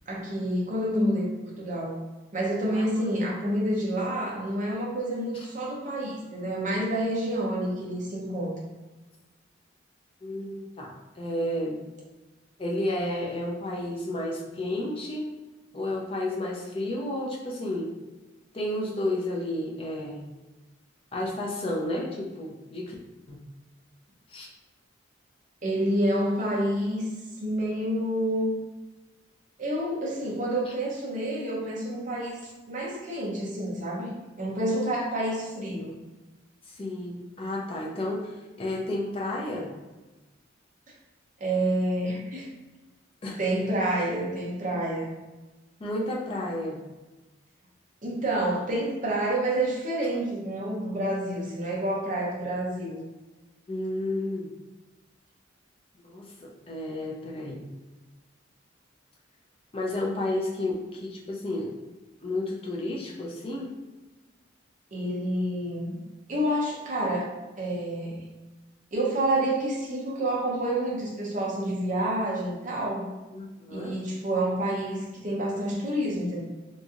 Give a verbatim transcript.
aqui quando eu me mudei para Portugal. Mas eu também, assim, a comida de lá não é uma coisa muito só do país, entendeu? É mais da região ali que ele se encontra. Hum, tá. Eh, ele é é um país mais quente ou é um país mais frio ou, tipo assim, tem os dois ali, eh, a estação, né, tipo, de clima? Ele é um país meio. Eu, assim, quando eu penso nele, eu penso num país mais quente, assim, sabe? Eu não penso num ca- país frio. Sim. Ah, tá. Então, eh, tem praia? É, tem praia, tem praia. Muita praia. Então, tem praia, mas é diferente, entendeu? Do Brasil, assim, não é igual a praia do Brasil. Hum, nossa, eh, espera. Mas é um país que que, tipo assim, muito turístico, assim? Ele. Eu acho, cara, é, eu falaria que sim, porque eu acompanho muito esse pessoal assim, de viagem e tal. Aham. E, tipo, é um país que tem bastante turismo, entendeu?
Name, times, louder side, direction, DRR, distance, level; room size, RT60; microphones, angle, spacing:
voice 1, 0.1-1.3 1.6-2.0 2.3-8.6 25.6-27.1 27.4-28.5 29.6-35.9 41.4-42.5 43.4-45.1 48.0-53.0 64.9-66.0 66.3-68.2 68.9-73.1 73.7-76.4, right 1 dB, 40° right, -4 dB, 0.7 m, -28 dB
voice 2, 2.7-3.0 10.2-11.8 12.6-15.3 15.7-17.9 18.5-20.2 21.1-23.0 23.3-23.4 24.3-24.5 36.7-39.7 43.2-43.4 45.8-46.8 53.7-54.5 56.0-57.7 59.7-61.8 62.2-63.7 73.3-74.0, left 1 dB, 30° left, -2 dB, 0.4 m, -32 dB
2.8 x 2.6 x 2.4 m, 1.1 s
head